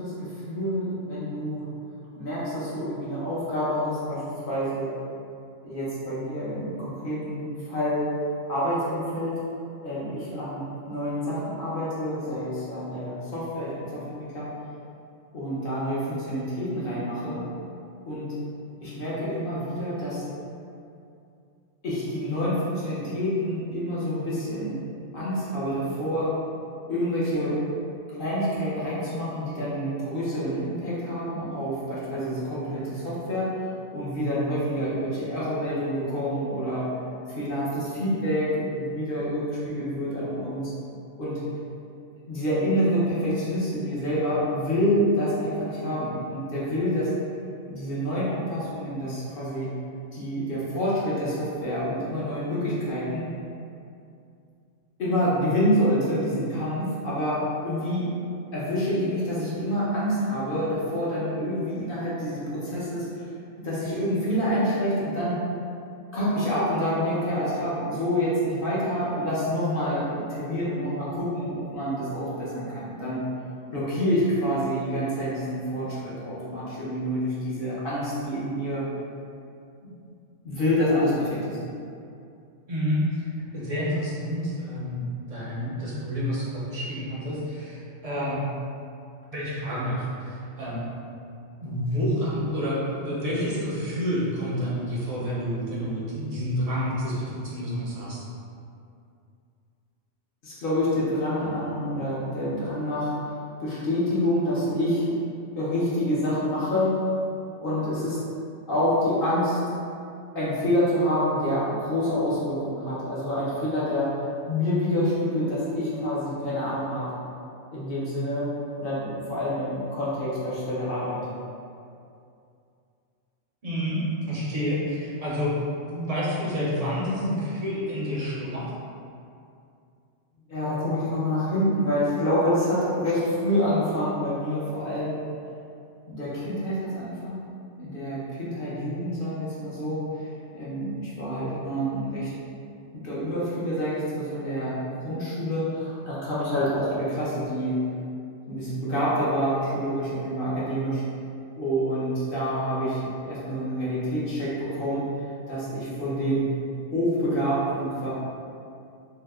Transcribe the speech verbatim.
Das Gefühl, wenn du merkst, dass du irgendwie 'ne Aufgabe hast, beispielsweise jetzt bei mir im konkreten Fall Arbeitsumfeld, ähm, ich an neuen Sachen arbeite, sei es an der Software, ich bin Softwareentwickler und da neue Funktionalitäten reinmache und ich merke immer wieder, dass ich die neuen Funktionalitäten immer so 'n bisschen Angst habe davor, irgendwelche Kleinigkeiten reinzumachen, die dann 'n größeren Impact haben auf beispielsweise diese komplette Software und wir dann häufiger irgendwelche Errormeldungen bekommen oder fehlerhaftes Feedback wieder rückgespiegelt wird an uns. Und dieser innere Perfektionist in mir selber will das einfach nicht haben und der will, dass diese neuen Anpassungen, dass quasi die der Fortschritt der Software und immer neue Möglichkeiten immer gewinnen sollte, diesen Kampf, aber irgendwie erwische ich mich, dass ich immer Angst habe davor, dann irgendwie innerhalb dieses Prozesses, dass sich irgend 'n Fehler einschleicht und dann kacke ich ab und sage: „Ne, okay, alles klar, so jetzt nicht weiter, lass noch mal iterieren und noch mal gucken, ob man das ausbessern kann.“ Und dann blockiere ich quasi die ganze Zeit diesen Fortschritt automatisch irgendwie nur durch diese Angst, die in mir will, dass alles perfekt ist. Mhm. Sehr interessant, ähm, dein das Problem, was du grad beschrieben hattest. Ähm, wenn ich fragen darf, ähm, woran oder w welches Gefühl kommt dann in dir vor, wenn du wenn du di diesen Drang des Perfektionismus hast? Ist, glaube ich, der Drang an oder der Drang nach Bestätigung, dass ich richtige Sachen mache und es ist auch die Angst, einen Fehler zu haben, der große Auswirkungen hat. Also, ein Fehler, der mir widerspiegelt, dass ich quasi keine Ahnung habe in dem Sinne und dann vor allem im Kontext beispielsweise Arbeit. Mhm, verstehe. Also, weißt du, seit wann dieses Gefühl in dir schlummert? Ja, da gucke ich noch mal nach hinten, weil ich glaube, das hat recht früh angefangen bei mir, vor allem in der Kindheit hat's angefangen. In der Kindheit, Jugend, sagen wir jetzt mal so. Ähm, ich war halt immer 'n recht guter Überflieger, sage ich jetzt mal so, in der Grundschule und dann kam ich halt auch in 'ne Klasse, die so 'n bisschen begabter war, schullerisch, auf jeden Fall akademisch. Und da habe ich erst mal so 'n Realitätscheck bekommen, dass ich von den Hochbegabten quasi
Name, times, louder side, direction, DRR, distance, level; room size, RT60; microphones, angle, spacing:
voice 1, 0.0-1.7 2.2-5.1 5.6-8.1 8.5-9.3 9.8-14.5 15.3-17.4 18.1-18.3 18.8-20.2 21.8-24.8 25.1-26.3 26.9-27.6 28.2-33.5 33.9-36.8 37.3-40.7 41.2-41.4 42.3-47.1 47.7-49.7 50.1-53.3 55.0-58.1 58.5-63.3 63.6-65.4 66.1-73.2 73.7-78.9 79.8-79.9 80.4-81.6 100.4-105.1 105.6-106.9 107.6-108.2 108.7-109.7 110.3-114.1 114.5-117.1 117.7-118.5 118.8-121.2 130.5-135.2 136.1-137.4 137.8-142.3 142.9-147.8 148.5-151.0 151.6-155.1 155.5-156.5 156.9-158.1, equal, 55° left, -9 dB, 0.8 m, -27 dB
voice 2, 82.7-83.1 83.5-85.0 85.3-88.4 89.3-90.8 91.6-98.2 123.6-124.0 124.3-125.5 125.9-128.6, equal, 50° right, -7 dB, 0.4 m, -29 dB
2.8 x 2.0 x 3.4 m, 2.5 s
omnidirectional pair, 1.3 m